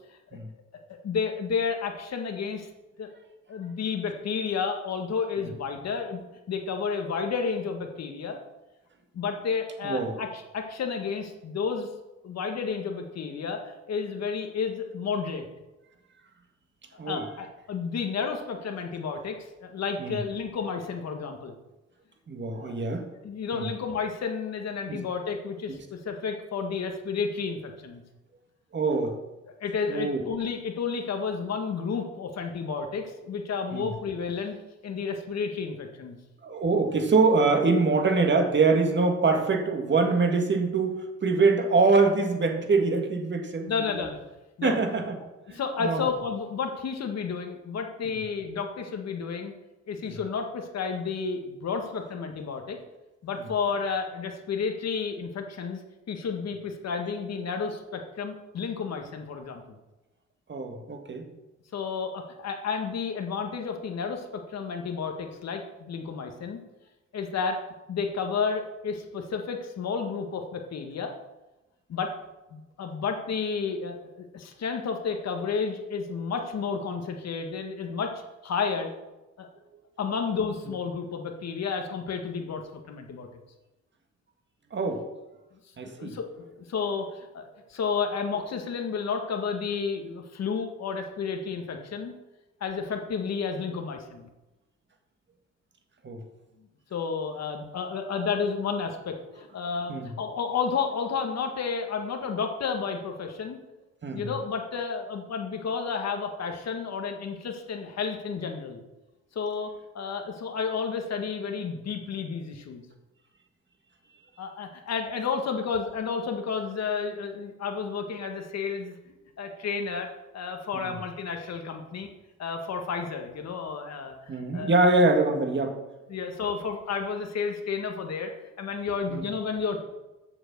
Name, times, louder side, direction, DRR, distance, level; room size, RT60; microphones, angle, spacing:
voice 1, 0.9-2.7 3.0-3.1 3.5-8.4 9.1-11.9 12.2-15.5 17.1-21.5 22.5-22.9 23.2-28.0 29.6-34.6 34.8-36.2 43.7-44.2 44.6-44.8 45.5-49.5 49.9-52.8 53.2-55.8 56.1-59.8 61.7-66.6 67.1-67.6 67.9-71.1 71.9-72.1 72.5-78.9 79.4-79.5 80.0-83.3 85.8-92.1 92.6-94.3 96.9-103.6 104.1-108.8 109.4-112.8 114.4-118.9 119.4-122.1 122.4-124.7 126.1-128.3 128.6-129.8, left 5 dB, 60° left, 4 dB, 1.7 m, -31 dB
voice 2, 22.3-23.0 23.5-23.7 24.9-25.0 25.7-25.8 28.7-29.1 29.9-30.2 33.7-33.9 36.4-43.7 44.6-45.2 45.5-46.1 50.0-50.2 60.5-61.3 84.7-85.0 85.8-86.2 96.0-96.2 99.9-100.1 104.0-104.3 120.7-120.9 124.3-125.8 129.1-129.3, right 3 dB, 40° right, 4 dB, 1.8 m, -24 dB
7.9 x 7.1 x 6.9 m, 1.0 s
cardioid pair, 90°, 30 cm